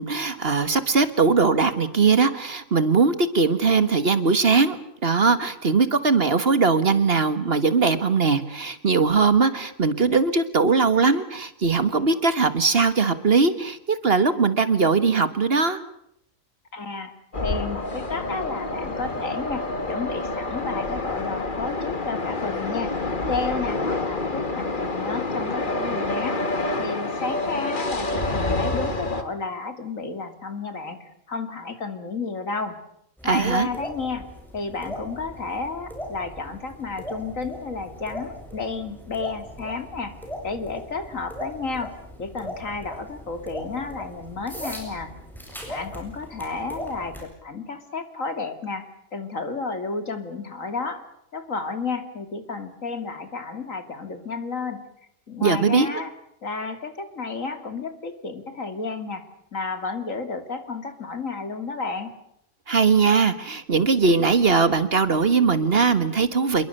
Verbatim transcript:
ờ, sắp xếp tủ đồ đạc này kia đó, mình muốn tiết kiệm thêm thời gian buổi sáng. Đó, thì hông biết có cái mẹo phối đồ nhanh nào mà vẫn đẹp hông nè? Nhiều hôm á, mình cứ đứng trước tủ lâu lắm, vì hổng có biết kết hợp làm sao cho hợp lý, nhất là lúc mình đang vội đi học nữa đó. À, thì một cái cách á là bạn có thể nha, chuẩn bị sẵn vài cái bộ đồ phối trước cho cả tuần nha, treo nè, hoặc là cất thành từng nhóm trong cái tủ quần áo. Thì sáng ra á là chỉ cần lấy đúng cái bộ đã chuẩn bị là xong nha bạn, không phải cần nghĩ nhiều đâu. À Ngoài há, ra đó nha, thì bạn cũng có thể á là chọn các màu trung tính như là trắng, đen, be, xám nè, để dễ kết hợp với nhau. Chỉ cần thay đổi cái phụ kiện á là nhìn mới ngay nè. Bạn cũng có thể là chụp ảnh các set phối đẹp nè, đừng thử rồi lưu trong điện thoại đó. Lúc vội nha, thì chỉ cần xem lại cái ảnh là chọn được nhanh lên. giờ Ngoài mới ra biết. á, là cái cách này á cũng giúp tiết kiệm cái thời gian nha, mà vẫn giữ được cái phong cách mỗi ngày luôn đó bạn. Hay nha, những cái gì nãy giờ bạn trao đổi với mình á, mình thấy thú vị.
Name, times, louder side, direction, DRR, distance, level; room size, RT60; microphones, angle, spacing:
voice 1, 0.0-15.8 33.2-33.7 55.4-55.9 62.7-66.6, right 4 dB, 50° right, 13 dB, 1.8 m, -20 dB
voice 2, 16.7-17.1 17.4-22.9 23.3-26.5 26.8-32.8 33.2-34.3 34.5-40.1 40.4-41.9 42.2-45.1 45.7-48.9 49.1-51.0 51.3-54.8 55.3-56.1 56.4-59.3 59.5-62.1, left 4 dB, 80° left, 9 dB, 3.1 m, -32 dB
sound 1, 17.3-29.2, left 2 dB, 40° left, 2.0 m, -28 dB
sound 2, 33.2-47.2, equal, ahead, 7.7 m, -39 dB
28.0 x 22.0 x 6.7 m, 0.75 s
omnidirectional pair, 1.4 m